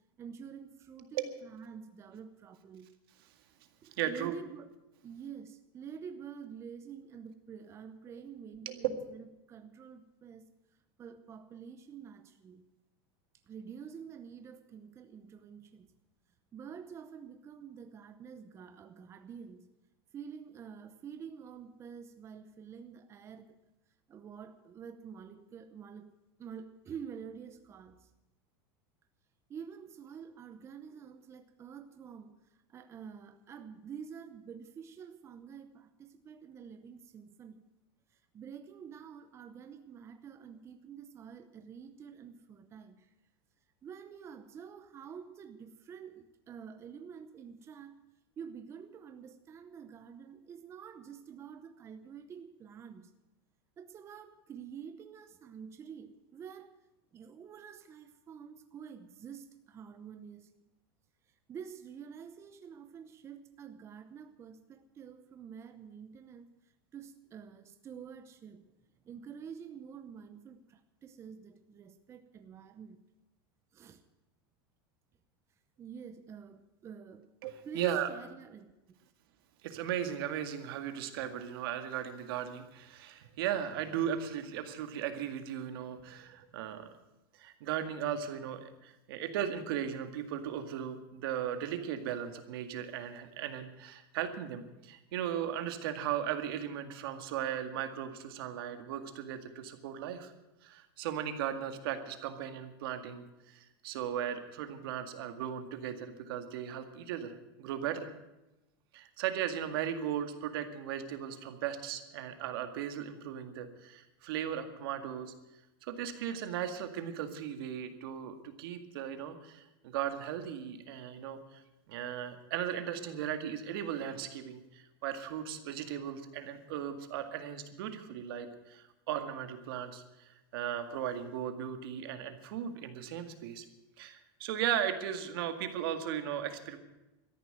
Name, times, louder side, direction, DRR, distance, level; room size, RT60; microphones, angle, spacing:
voice 1, 0.2-2.9 3.8-4.7 5.0-10.4 11.0-12.7 13.4-15.9 16.5-19.7 20.1-23.6 24.1-26.1 26.4-28.1 29.5-37.6 38.1-43.1 43.8-48.0 48.4-53.1 53.8-56.7 57.1-60.5 61.3-68.7 69.0-73.0 73.7-74.0 75.8-77.3 77.6-79.0, right 7 dB, 20° right, 9 dB, 0.8 m, -48 dB
voice 2, 4.0-4.3 8.7-8.8 77.4-78.1 79.6-86.9 87.4-100.3 100.6-108.1 108.9-115.3 115.8-133.7 134.0-136.8, right 9 dB, 70° right, 8 dB, 2.0 m, -37 dB
13.5 x 10.5 x 8.9 m, 0.99 s
supercardioid pair, 150°, 13 cm